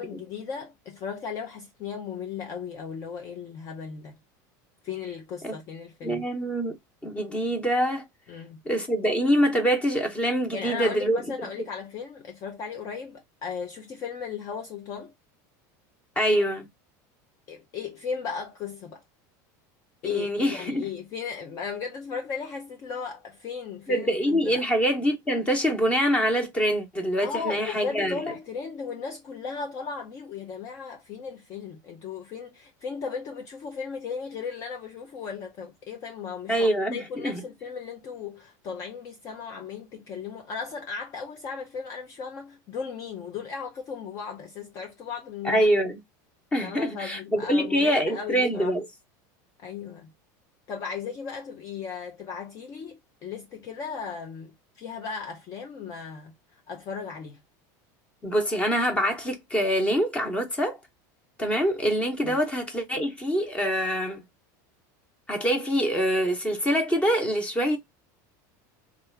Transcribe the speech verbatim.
الجديدة اتفرجت عليها وحسيت ان هي مملة قوي، او اللي هو ايه الهبل ده، فين القصة فين الفيلم. افلام جديدة؟ مم. صدقيني ما تابعتش افلام يعني انا جديدة اقولك مثلا، دلوقتي. اقولك على فيلم اتفرجت عليه قريب، آه شفتي فيلم الهوى سلطان؟ ايوه. ايه إيه- فين بقى القصة بقى؟ ايه يعني يعني ايه فين؟ انا بجد اتفرجت عليه حسيت اللي هو فين فين الفيلم صدقيني ده. الحاجات دي بتنتشر بناء على الترند دلوقتي، اه احنا اي حاجة. وبجد طالع ترند والناس كلها طالعه بيه، ويا جماعه فين الفيلم؟ انتوا فين فين طب انتوا بتشوفوا فيلم تاني غير اللي انا بشوفه ولا طب ايه؟ طيب ما هو مش معقول ايوه. ده يكون نفس الفيلم اللي انتوا طالعين بيه السما وعمالين تتكلموا. انا اصلا قعدت اول ساعه من الفيلم انا مش فاهمه دول مين ودول ايه علاقتهم ببعض اساسا، عرفتوا بعض منين؟ ايوه. فاهمه؟ بقول فببقى لك هي ممل قوي الترند بصراحه. بس. ايوه. طب عايزاكي بقى تبقي تبعتيلي ليست كده فيها بقى افلام اتفرج عليها. بصي انا هبعت لك لينك على الواتساب. تمام، اللينك دوت هتلاقي فيه آه هتلاقي فيه آه سلسلة كده لشوية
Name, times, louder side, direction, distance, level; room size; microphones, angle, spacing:
voice 1, 0.0-4.2 4.8-6.3 8.3-8.6 10.5-15.1 17.5-19.0 20.0-24.6 27.2-45.6 46.6-48.7 49.6-50.1 50.7-57.4 62.2-62.4, left 6 dB, 35° left, 0.6 m, -36 dB
voice 2, 6.0-6.7 7.0-8.0 8.6-11.2 16.2-16.7 20.0-20.9 23.9-28.2 36.5-37.4 45.4-46.0 46.5-48.9 58.2-60.8 61.4-64.2 65.3-67.8, equal, 10° left, 1.0 m, -25 dB
3.3 x 2.5 x 4.5 m
supercardioid pair, 155°, 10 cm